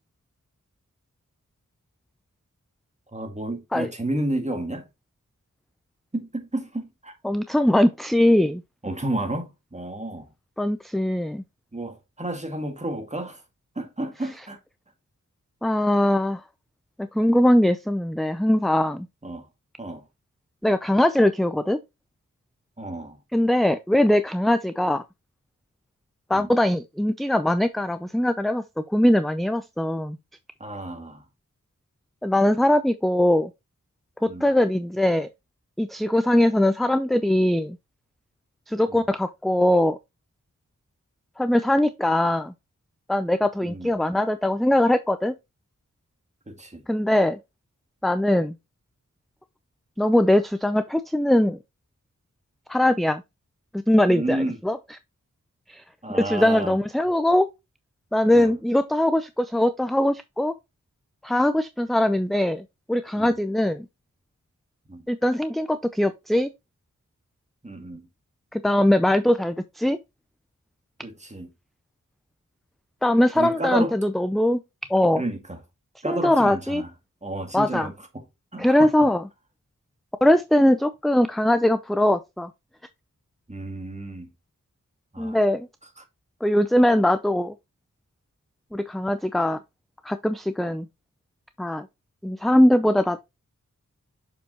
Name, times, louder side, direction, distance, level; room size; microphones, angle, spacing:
voice 1, 3.1-4.9 6.1-7.2 8.8-10.3 11.7-13.4 13.8-14.6 19.2-19.5 19.8-20.0 22.8-23.2 26.3-26.5 30.6-31.2 34.3-34.5 38.9-39.0 43.6-43.9 46.5-46.8 54.1-54.6 56.0-56.8 58.3-58.5 63.1-63.4 64.9-65.1 67.6-68.1 71.0-71.5 73.4-73.9 75.2-75.6 76.0-76.9 77.2-77.9 78.5-78.9 83.5-84.3 85.1-85.4 86.0-86.1, right 1 dB, 20° right, 1.8 m, -31 dB
voice 2, 7.2-8.6 10.6-11.4 15.6-16.4 17.0-19.1 20.6-21.8 23.3-25.0 26.3-28.6 28.9-30.2 32.2-33.5 34.2-35.3 35.8-37.8 38.7-40.0 41.4-42.5 43.1-45.3 46.9-47.4 48.0-48.5 50.0-51.6 52.7-53.2 53.9-54.8 55.7-55.8 56.1-57.5 58.1-60.5 61.2-63.9 65.1-66.5 68.5-70.0 73.0-74.6 74.9-75.2 76.0-76.8 77.5-77.9 78.6-79.2 80.2-82.5 85.2-85.7 86.4-87.5 88.7-89.6 90.0-90.9 91.6-91.9 92.2-93.3, left 1 dB, ahead, 0.4 m, -21 dB
6.7 x 5.4 x 2.8 m
wide cardioid pair, 55°, 32 cm